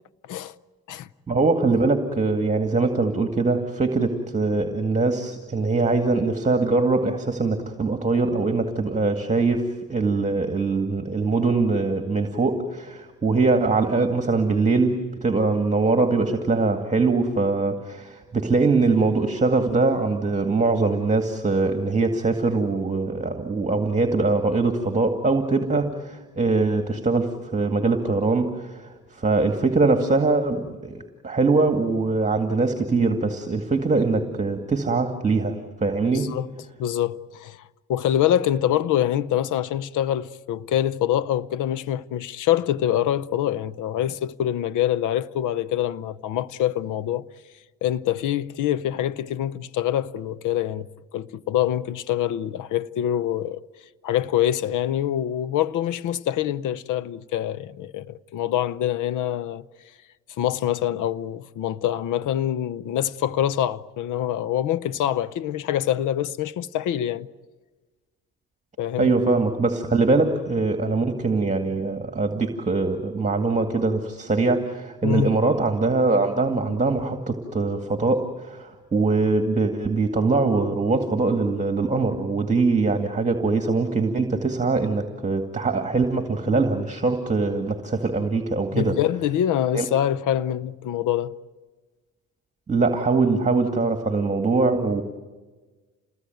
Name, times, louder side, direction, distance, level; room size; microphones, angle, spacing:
voice 1, 1.3-36.3 69.0-88.9 89.7-89.9 92.7-95.0, right 3 dB, 25° right, 2.1 m, -22 dB
voice 2, 36.1-36.5 36.8-37.6 37.9-47.3 47.8-50.9 51.1-53.6 54.0-59.6 60.4-67.3 68.8-69.1 75.0-75.4 88.7-91.3, left 11 dB, 85° left, 0.8 m, -25 dB
28.0 x 20.5 x 9.3 m
cardioid pair, 90°, 30 cm